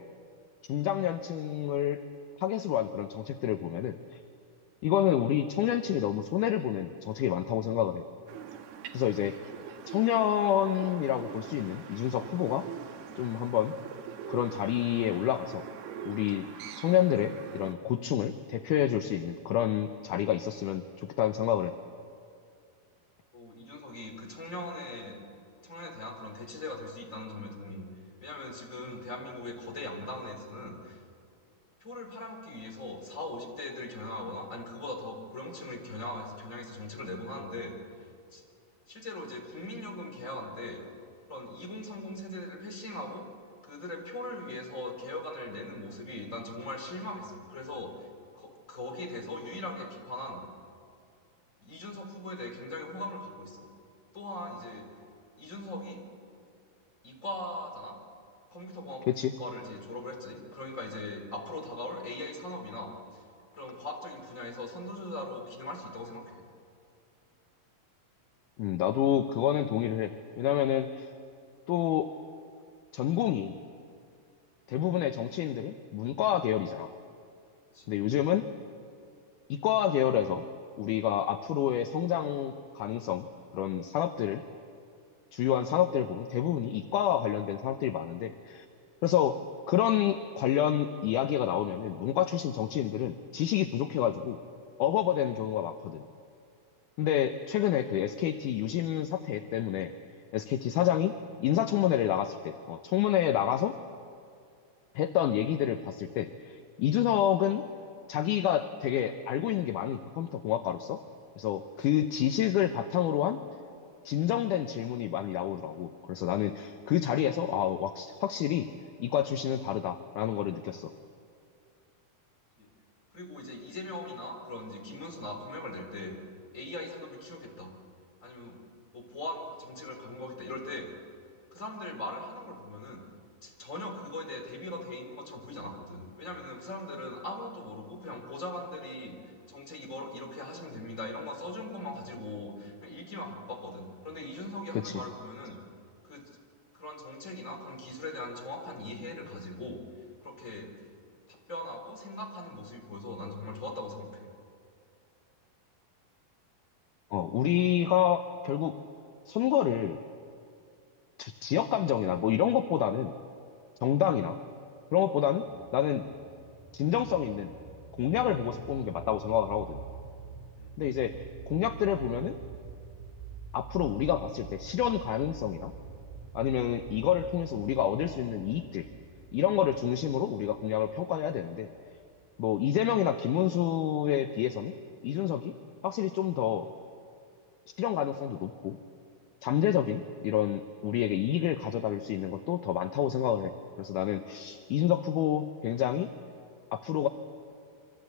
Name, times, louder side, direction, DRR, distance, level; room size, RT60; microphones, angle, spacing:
voice 1, 0.7-2.0 2.4-4.2 4.8-8.1 8.9-9.4 9.9-12.7 13.2-13.7 14.3-15.6 16.0-16.5 16.8-21.7 59.1-59.3 68.6-71.1 71.7-72.1 72.9-73.6 74.7-76.9 77.9-78.4 79.5-80.5 80.8-83.3 83.5-84.4 85.3-88.7 89.0-89.4 89.7-94.4 94.8-96.1 97.0-99.9 100.3-101.1 101.4-103.7 105.0-107.6 108.1-111.0 111.4-113.4 114.1-118.7 119.0-120.9 144.7-145.0 157.1-158.7 159.3-160.0 161.2-163.2 163.8-164.4 164.9-165.5 165.7-166.0 166.7-167.5 168.0-169.8 170.8-171.1 171.5-172.4 173.5-175.7 176.3-178.9 179.3-181.7 182.4-184.7 185.0-185.5 185.8-186.7 187.8-188.8 189.4-193.5 193.8-196.1 196.7-197.1, left 11 dB, 75° left, 8 dB, 2.0 m, -28 dB
sound 1, 8.3-17.7, right 8 dB, 85° right, 3.2 m, -44 dB
voice 2, 23.3-25.2 25.6-27.9 28.2-31.0 31.8-37.8 38.3-38.4 38.9-40.9 41.3-43.2 43.6-47.9 48.4-50.4 51.6-53.7 54.1-54.9 55.4-56.1 57.0-58.0 58.5-59.1 59.4-63.2 63.5-66.4 77.7-77.9 111.8-111.9 122.6-122.7 123.1-126.2 126.5-127.7 128.2-128.6 128.9-130.9 131.5-133.0 133.4-145.6 146.0-146.3 146.7-149.8 150.2-150.7 151.3-154.3 170.6-170.7, left 2 dB, 20° left, 2 dB, 3.8 m, -40 dB
sound 2, 165.4-182.4, right 5 dB, 60° right, 4.3 m, -46 dB
28.0 x 25.0 x 8.2 m, 2.3 s
omnidirectional pair, 4.4 m